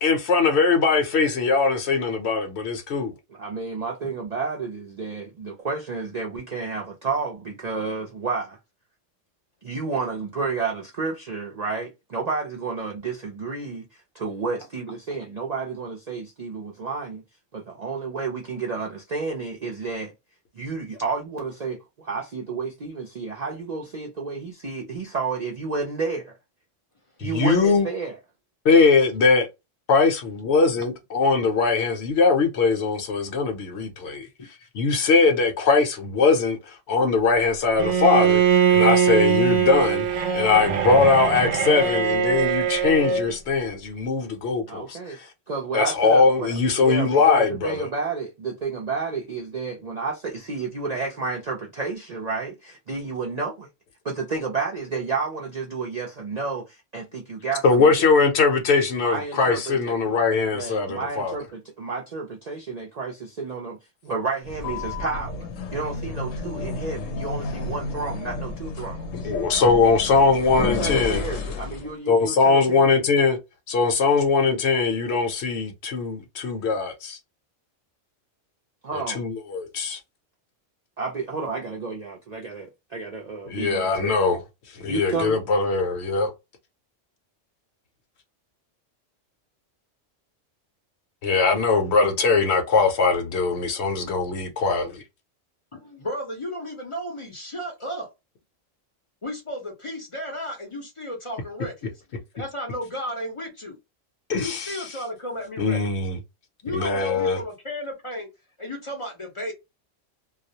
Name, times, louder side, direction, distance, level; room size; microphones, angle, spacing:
voice 1, 0.0-3.1 27.2-27.9 28.6-29.5 29.9-34.3 34.7-40.1 40.3-45.0 45.7-47.9 57.6-61.3 69.2-71.2 72.1-73.4 73.7-77.2 78.9-80.0 83.5-84.4 84.7-86.3 91.2-95.0 104.3-104.7 105.6-106.2 106.7-107.4, left 4 dB, 65° left, 0.8 m, -21 dB
voice 2, 3.4-8.6 9.6-13.9 14.1-17.2 17.5-20.1 20.5-26.3 27.2-28.2 44.7-45.2 45.5-53.7 54.0-57.9 59.0-60.2 60.5-69.3 70.5-73.0 78.8-79.3 81.0-84.1 84.9-85.4, right 4 dB, 55° right, 0.4 m, -31 dB
Bowed string instrument, 37.8-43.3, right 7 dB, 70° right, 0.8 m, -21 dB
sound 1, 64.4-71.9, left 3 dB, 90° left, 1.0 m, -31 dB
voice 3, 95.7-98.1 99.2-102.0 102.3-103.8 104.4-106.0 106.6-108.3 108.6-109.5, left 1 dB, 35° left, 0.5 m, -33 dB
2.3 x 2.0 x 2.7 m
omnidirectional pair, 1.3 m